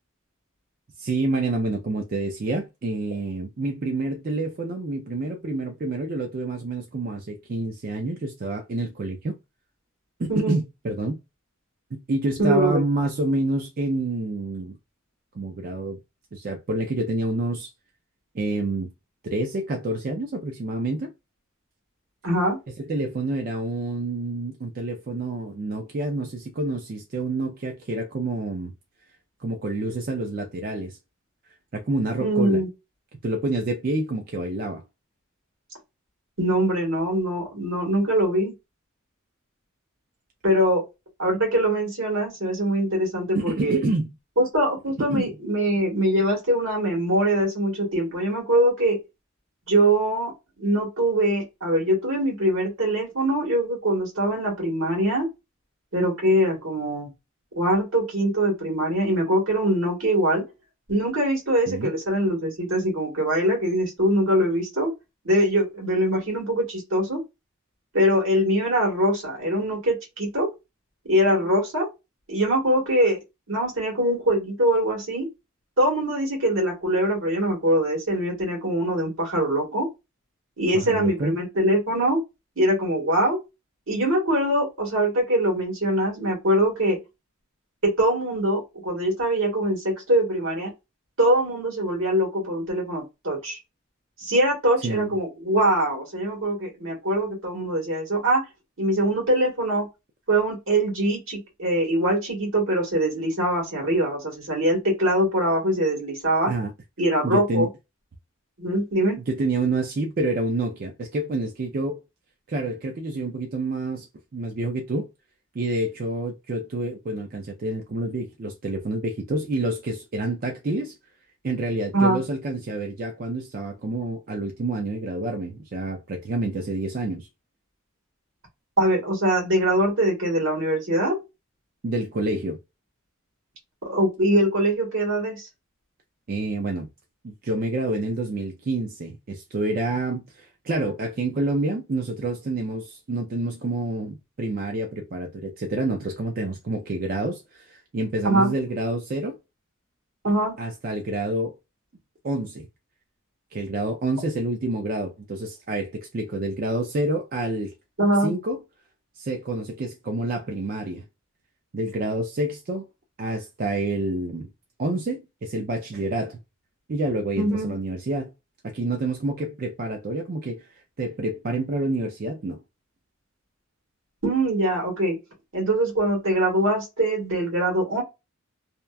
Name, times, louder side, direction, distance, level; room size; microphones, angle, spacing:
voice 1, 1.0-9.3 10.2-11.2 11.9-14.7 15.3-16.0 16.3-17.7 18.3-18.9 19.2-21.1 22.8-28.7 29.4-31.0 31.7-32.6 33.2-34.8 43.3-44.1 45.0-45.3 61.7-61.9 80.7-81.4 94.8-95.1 106.5-106.7 107.2-107.7 109.3-112.0 112.5-114.1 114.3-115.1 115.5-120.9 121.4-127.3 131.8-132.6 136.3-136.9 137.2-149.4 150.6-151.5 152.2-152.7 153.5-157.7 158.2-158.6 159.2-161.0 161.7-162.8 163.2-164.5 164.8-166.4 166.9-168.3 168.6-170.7 171.0-172.6, right 2 dB, 45° right, 0.4 m, -28 dB
voice 2, 10.3-10.6 12.4-12.8 22.2-22.6 32.2-32.7 36.4-38.5 40.4-40.8 41.2-43.8 44.4-49.0 49.7-50.3 50.6-55.3 55.9-57.1 57.6-60.4 60.9-64.9 65.2-67.2 67.9-70.5 71.1-71.9 72.3-73.2 73.5-75.3 75.8-79.9 80.6-82.2 82.6-83.4 83.9-87.0 87.8-90.7 91.2-93.6 94.2-98.4 98.8-99.8 100.3-106.5 107.0-107.7 108.6-109.2 121.9-122.2 128.8-131.2 133.8-135.5 148.2-148.5 150.2-150.5 158.0-158.3 167.4-167.7 174.2-175.2 175.5-178.0, right 1 dB, 75° right, 1.5 m, -23 dB
2.9 x 2.2 x 2.3 m
head